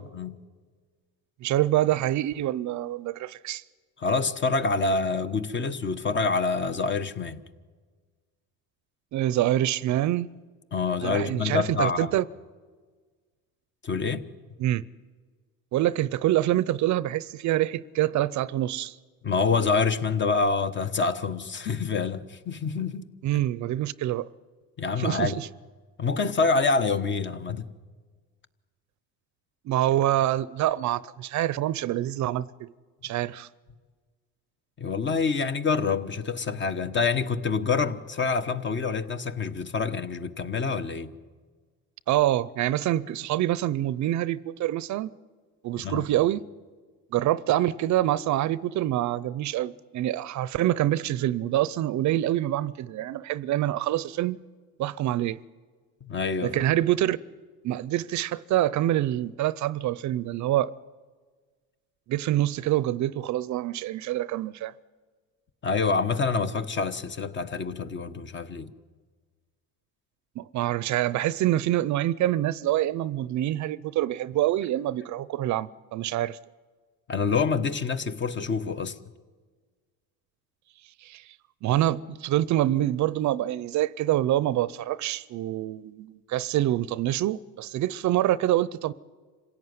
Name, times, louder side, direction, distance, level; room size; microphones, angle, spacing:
voice 1, 1.4-3.6 9.1-10.3 11.0-12.2 14.6-14.8 15.7-18.9 23.2-24.3 25.0-25.5 29.7-32.7 33.0-33.5 42.1-45.1 45.6-46.4 47.1-54.4 54.8-55.4 56.4-57.2 57.6-60.7 62.1-64.7 70.4-76.4 81.0-81.2 81.6-88.9, right 13 dB, 55° right, 0.7 m, -26 dB
voice 2, 4.0-7.4 10.7-12.2 13.8-14.3 19.2-23.1 24.8-25.4 26.0-27.7 34.8-41.1 45.8-46.1 56.0-56.6 65.6-68.7 77.1-79.0, left 4 dB, 30° left, 1.3 m, -26 dB
26.5 x 17.0 x 9.5 m
cardioid pair, 120°, 35 cm